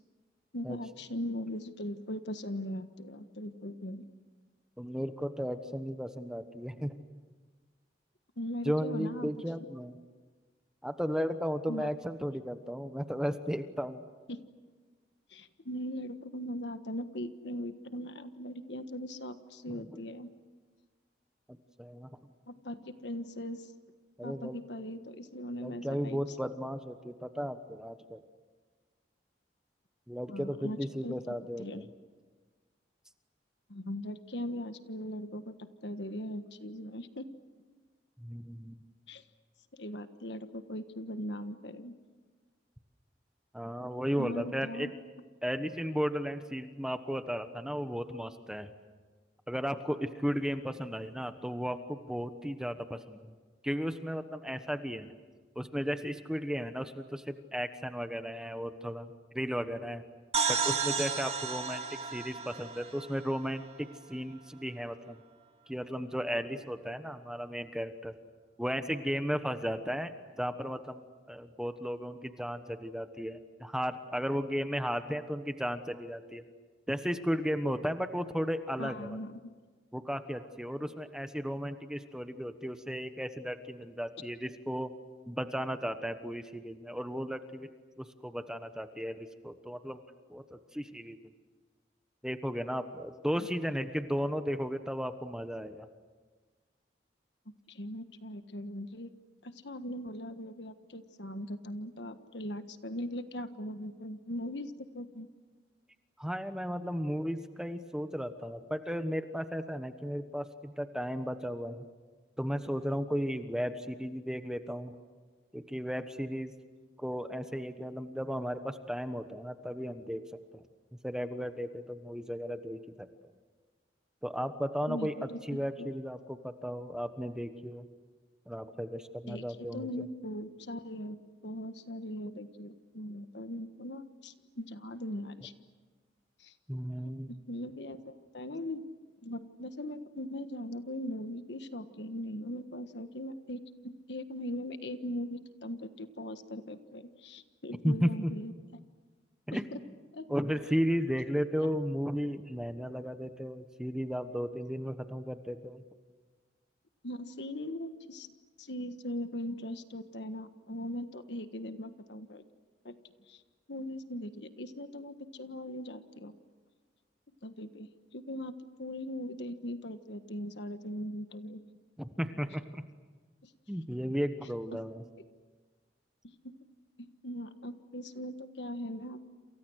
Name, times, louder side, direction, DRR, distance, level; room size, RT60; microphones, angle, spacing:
voice 1, 0.5-4.1 8.4-9.3 9.6-9.7 11.7-11.9 14.3-14.4 15.3-20.3 22.5-23.7 24.2-26.2 30.3-31.8 33.7-35.5 35.8-37.3 39.1-39.2 39.7-41.9 44.2-44.9 78.8-79.6 93.4-93.5 97.7-99.1 99.4-105.3 124.9-125.9 129.3-131.2 131.4-135.5 136.4-136.5 137.5-138.8 139.2-148.5 149.7-149.8 150.1-150.2 157.0-158.3 158.6-162.4 162.8-162.9 163.3-163.4 163.7-166.3 167.4-167.9 168.1-168.5 168.8-171.6 176.4-176.5 177.2-179.2, left 1 dB, 75° left, 9 dB, 1.5 m, -40 dB
voice 2, 4.8-7.0 8.6-10.0 10.8-14.1 19.7-20.0 21.5-22.1 24.2-24.6 25.5-28.2 30.1-31.9 38.2-38.8 43.5-44.9 45.4-48.7 49.5-53.3 53.6-55.1 55.5-60.0 60.5-61.8 62.1-65.2 65.7-68.1 68.6-71.0 71.3-76.4 76.9-79.2 79.9-84.9 85.3-87.7 88.0-90.0 90.3-91.2 92.2-95.9 106.2-111.9 112.4-114.9 115.5-116.5 117.0-120.2 120.5-120.6 121.0-123.1 124.2-127.9 128.5-130.1 136.7-137.3 147.8-148.3 149.5-149.7 150.3-155.8 172.0-172.8 173.7-175.0, equal, 5° right, 8 dB, 1.2 m, -35 dB
sound 1, 60.3-64.0, right 5 dB, 35° right, 2.1 m, -33 dB
28.5 x 28.5 x 6.5 m, 1.4 s
head